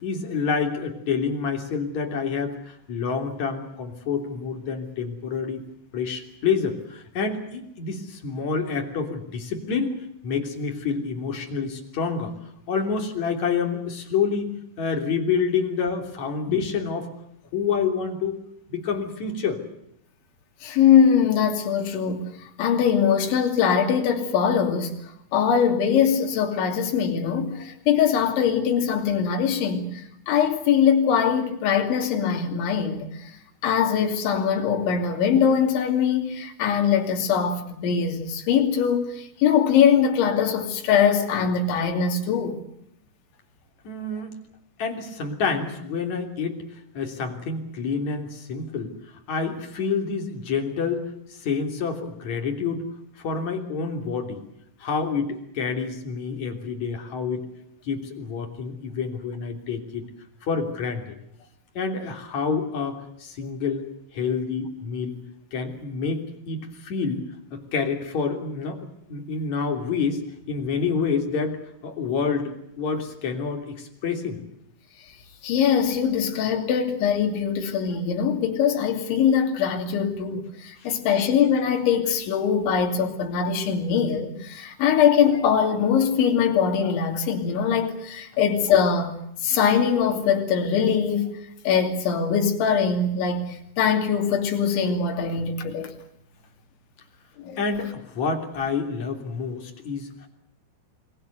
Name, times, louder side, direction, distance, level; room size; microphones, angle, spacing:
voice 1, 0.0-5.6 5.9-10.0 10.2-12.3 12.7-14.5 14.8-17.1 17.5-18.4 18.7-19.6 43.8-44.4 44.8-48.9 49.3-52.9 53.2-54.4 54.8-57.5 57.8-60.1 60.4-61.2 61.7-63.8 64.1-65.2 65.5-74.4 80.8-80.9 97.6-100.1, left 5 dB, 40° left, 3.8 m, -28 dB
voice 2, 20.6-25.0 25.3-33.3 33.6-42.6 75.4-89.1 89.4-91.3 91.6-96.0 97.4-97.6, left 7 dB, 70° left, 5.0 m, -22 dB
28.0 x 22.0 x 6.8 m
omnidirectional pair, 5.7 m